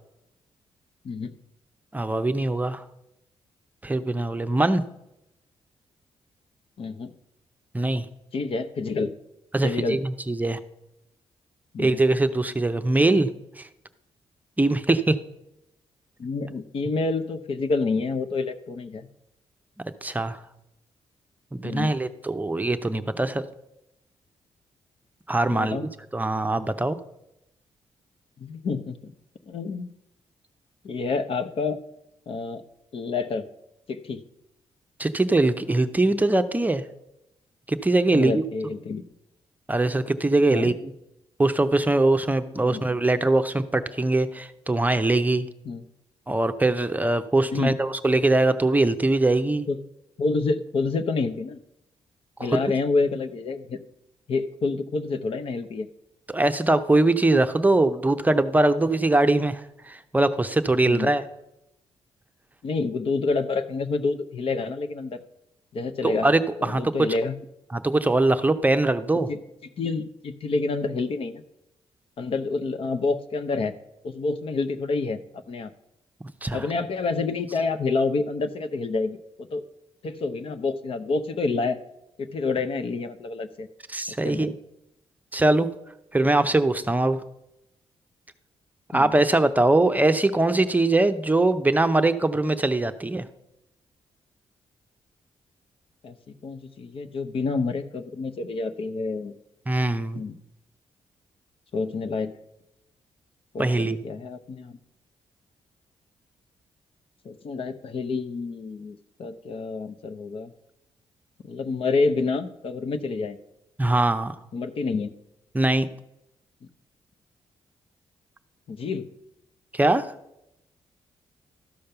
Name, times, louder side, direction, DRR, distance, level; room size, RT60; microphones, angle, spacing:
voice 1, 1.9-2.8 3.8-4.8 7.7-8.1 9.5-10.6 11.8-13.3 13.6-13.7 14.6-15.2 20.0-20.4 21.5-23.4 25.3-25.8 26.1-27.0 35.0-36.8 37.7-38.4 39.7-40.9 41.4-45.5 46.3-49.7 52.5-52.6 56.3-59.6 59.9-61.2 66.0-66.8 67.7-69.3 76.4-76.6 83.9-84.5 85.3-85.7 86.1-87.2 88.9-93.2 99.7-100.2 103.6-104.0 113.8-114.3 115.5-115.9 119.7-120.1, right 2 dB, 15° right, 9 dB, 0.6 m, -22 dB
voice 2, 6.8-7.1 8.3-9.2 9.6-10.0 11.7-12.0 16.2-19.1 21.6-21.9 25.5-25.9 28.4-29.1 29.5-29.9 30.8-31.8 32.3-32.6 32.9-33.4 33.9-34.2 38.1-39.0 40.5-40.7 42.6-42.8 45.6-45.8 47.5-47.8 49.7-49.8 50.2-51.6 52.4-53.8 54.3-55.9 60.9-61.1 62.6-65.2 65.7-66.3 66.6-67.3 69.3-69.4 69.8-71.4 72.2-73.7 74.0-75.7 76.5-79.6 80.0-81.8 82.2-83.7 84.2-84.5 88.9-89.2 96.0-99.3 100.1-100.4 101.7-102.4 103.5-104.8 107.2-110.5 111.4-113.4 114.5-115.1 118.7-119.1, left 3 dB, 60° left, 8 dB, 0.8 m, -28 dB
13.0 x 5.2 x 5.7 m, 0.86 s
cardioid pair, 85°, 11 cm